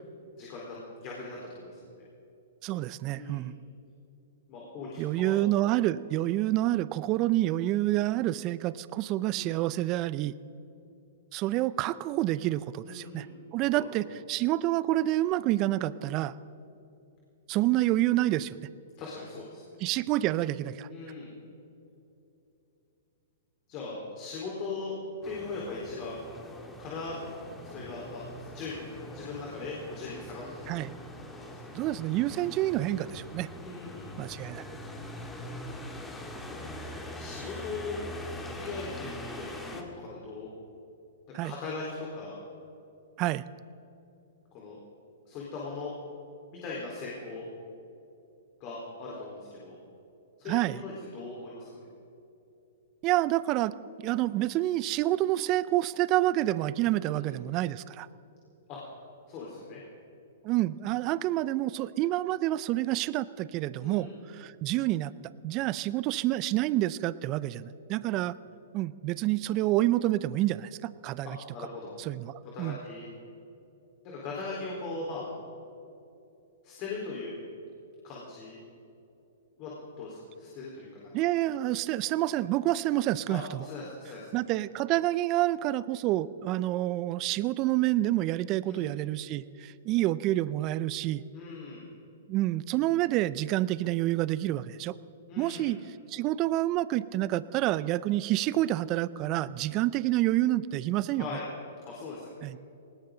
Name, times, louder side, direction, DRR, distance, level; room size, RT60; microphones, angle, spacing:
voice 1, 0.4-1.7 2.0-2.1 3.1-3.4 4.5-4.9 5.1-5.5 9.3-9.6 12.8-13.3 13.7-13.8 19.0-19.6 20.9-21.3 23.7-25.0 25.2-26.2 26.8-27.2 27.6-28.2 28.5-28.8 29.1-30.7 31.3-31.6 33.6-34.1 36.8-38.0 38.5-40.5 41.4-42.4 44.5-44.7 45.3-45.9 46.5-47.5 48.6-49.8 50.4-51.7 57.1-57.3 58.7-58.8 59.3-59.8 63.8-64.1 71.5-71.9 72.4-73.1 74.0-75.3 76.6-77.3 78.0-78.6 79.6-81.2 83.3-84.3 88.6-88.9 91.3-91.8 95.3-95.7 101.2-101.4 101.9-102.2, left 3 dB, 40° left, -4 dB, 4.2 m, -39 dB
voice 2, 2.6-3.6 5.0-10.3 11.3-13.3 13.5-16.3 17.5-18.6 19.8-20.9 30.7-30.9 31.7-33.5 34.2-34.6 41.3-41.5 43.2-43.4 50.5-50.8 53.0-53.7 54.0-58.1 60.4-65.1 65.4-68.3 68.7-71.4 72.0-72.8 81.1-83.5 84.3-91.2 92.3-94.9 95.4-95.8 96.1-101.3 102.4-102.6, right 15 dB, 35° right, 17 dB, 0.5 m, -28 dB
sound 1, 25.2-39.8, left 1 dB, 10° left, 1.9 m, -43 dB
20.0 x 18.0 x 4.0 m, 2.8 s
hypercardioid pair, 125°, 0 cm